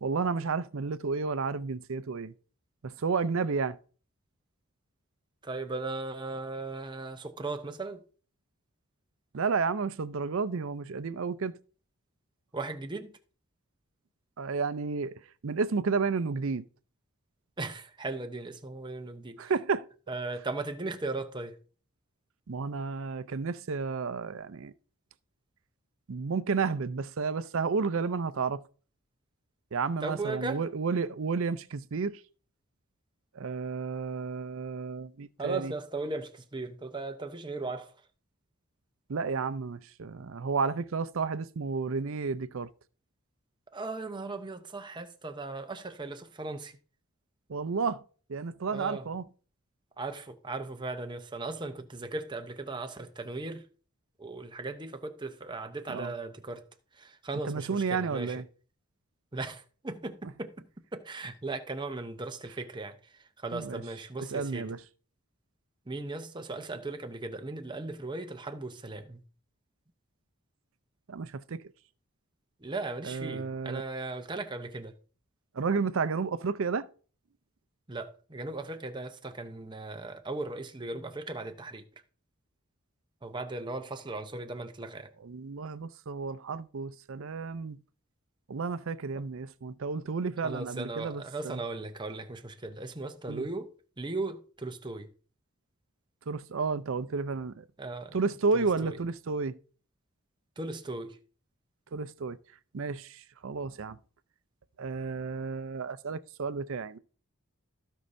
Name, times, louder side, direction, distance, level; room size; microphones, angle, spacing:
voice 1, 0.0-2.3 2.8-3.8 9.3-11.6 14.4-16.7 19.4-20.1 22.5-24.7 26.1-28.6 29.7-32.2 33.3-35.7 39.1-42.7 47.5-48.0 48.3-49.2 55.9-56.1 57.4-58.5 63.5-63.8 64.3-64.8 71.1-71.6 73.0-73.8 75.5-76.9 85.2-87.8 88.5-91.6 93.3-93.5 96.3-97.7 98.1-99.6 101.9-102.4 102.7-104.0 104.8-107.0, right 4 dB, 65° right, 0.5 m, -32 dB
voice 2, 5.4-8.0 12.5-13.1 17.6-19.5 20.1-21.6 30.0-30.7 35.4-37.9 43.7-46.8 48.7-49.0 50.0-53.7 54.2-56.7 57.0-58.4 59.3-60.6 60.9-63.0 63.4-64.7 65.9-69.2 72.6-74.9 77.9-81.8 83.2-85.1 90.4-95.1 97.8-98.2 98.5-99.0 100.6-101.2, right 3 dB, 20° right, 0.7 m, -37 dB
15.5 x 5.5 x 2.6 m
head